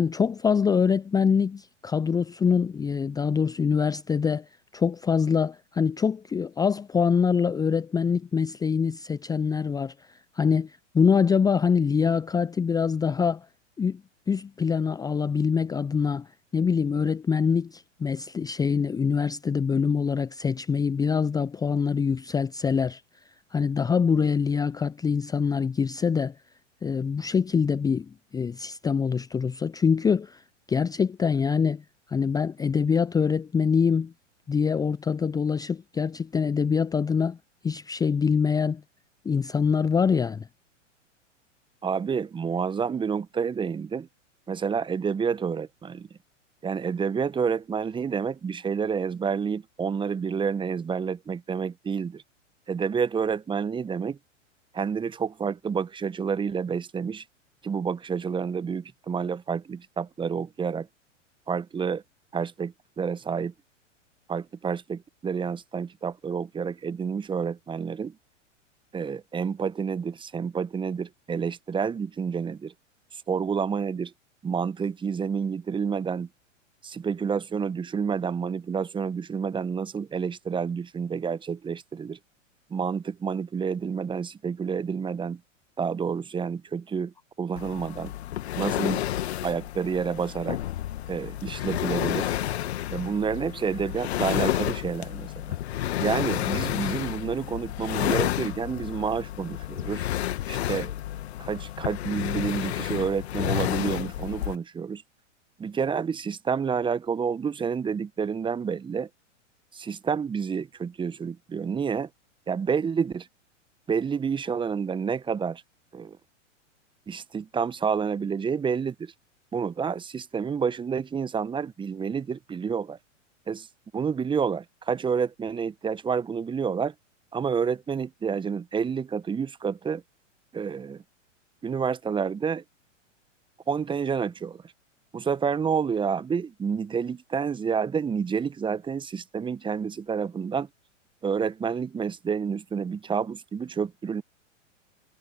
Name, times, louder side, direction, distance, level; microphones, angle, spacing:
voice 1, 0.0-13.5 13.8-14.0 14.3-23.0 23.5-26.3 26.8-31.8 32.1-34.1 34.5-37.4 37.6-38.8 39.2-40.5, left 6 dB, 10° left, 0.8 m, -24 dB
voice 2, 41.8-44.1 44.5-46.1 46.6-52.2 52.7-54.2 54.7-57.2 57.6-60.9 61.5-62.0 62.3-63.5 64.3-68.2 68.9-72.7 73.1-74.1 74.4-76.3 76.8-82.2 82.7-85.4 85.8-88.1 88.5-89.0 89.4-90.6 91.1-92.3 92.9-95.6 96.0-100.1 100.5-101.0 101.4-105.0 105.6-109.1 109.7-112.1 112.5-113.3 113.9-115.6 115.9-116.2 117.1-119.1 119.5-123.0 123.5-123.7 123.9-126.9 127.3-130.0 130.5-131.0 131.6-132.6 133.7-134.6 135.1-140.7 141.2-144.2, right 6 dB, 15° right, 1.3 m, -29 dB
sound 1, 87.6-104.6, left 13 dB, 60° left, 1.6 m, -30 dB
figure-of-eight pair, 100°, 37 cm